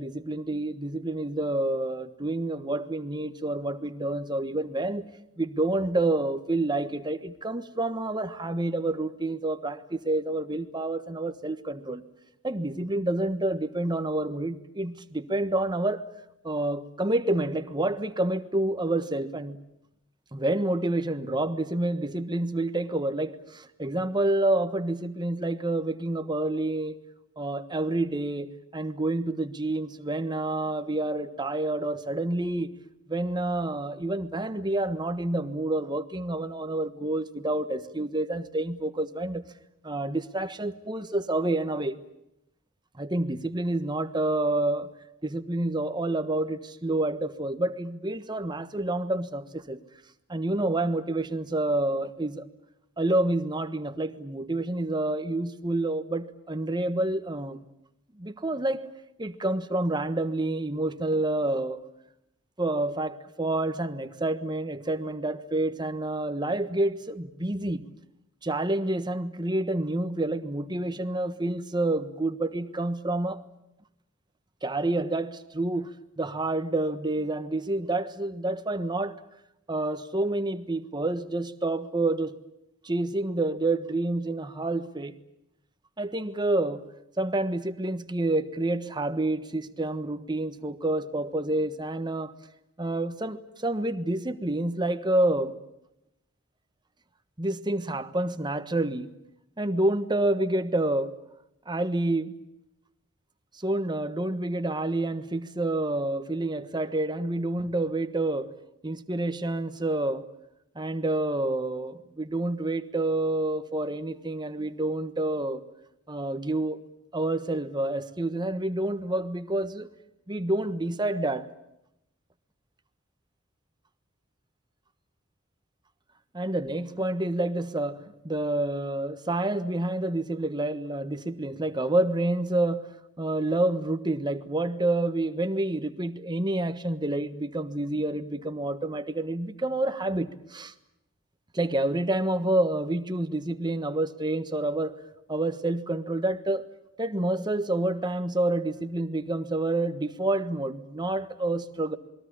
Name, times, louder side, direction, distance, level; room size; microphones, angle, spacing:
voice 1, 0.0-5.0 5.4-12.0 12.4-16.1 16.4-19.6 20.3-27.0 27.4-32.7 33.1-39.4 39.8-42.0 42.9-44.9 45.2-49.8 50.3-52.5 53.0-57.6 58.2-58.9 59.2-61.8 62.6-67.9 68.4-73.4 74.6-79.2 79.7-82.4 82.8-85.2 86.0-86.9 87.2-92.3 92.8-95.6 97.4-99.1 99.6-101.2 101.7-102.4 103.5-108.5 108.8-110.2 110.7-115.6 116.1-116.8 117.1-119.9 120.3-121.5 126.3-140.7 141.5-145.0 145.3-146.7 147.0-152.0, right 2 dB, 20° right, 1.3 m, -28 dB
28.0 x 21.5 x 8.7 m
head